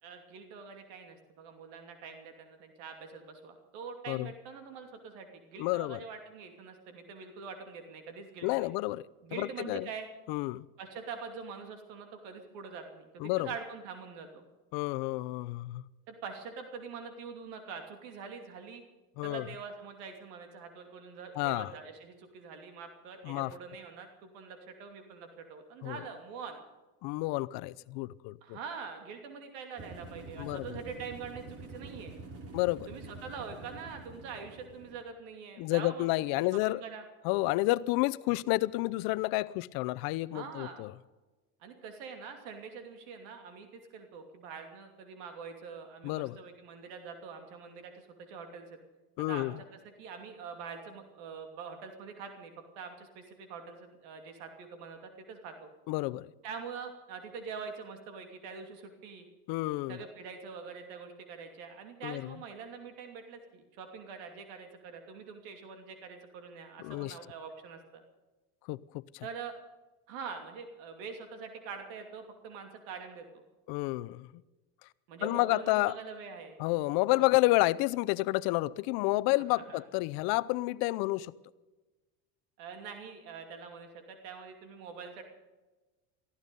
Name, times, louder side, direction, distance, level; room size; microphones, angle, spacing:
voice 1, 0.0-8.7 9.2-10.1 10.8-14.4 16.1-18.8 19.2-26.6 28.4-32.1 32.9-37.0 40.3-40.8 41.6-48.7 49.3-55.7 56.4-59.3 59.9-68.0 69.2-69.5 70.1-73.4 75.1-76.6 77.1-77.2 79.5-79.8 82.6-85.2, right 5 dB, 75° right, 2.8 m, -44 dB
voice 2, 5.6-6.0 8.4-9.0 9.3-9.9 10.3-10.6 13.2-13.5 14.7-15.8 19.2-19.5 21.4-21.7 23.2-23.5 25.8-26.0 27.0-28.6 30.4-30.8 32.5-32.9 35.6-36.8 37.2-40.9 46.0-46.4 49.2-49.6 55.9-56.3 59.5-60.0 62.0-62.3 66.8-67.1 68.7-68.8 69.1-69.2 73.7-74.3 75.2-75.9 76.6-81.3, left 20 dB, 65° left, 0.8 m, -30 dB
sound 1, 29.8-35.0, right 3 dB, 35° right, 2.9 m, -47 dB
18.5 x 14.5 x 5.3 m
supercardioid pair, 120°, 40 cm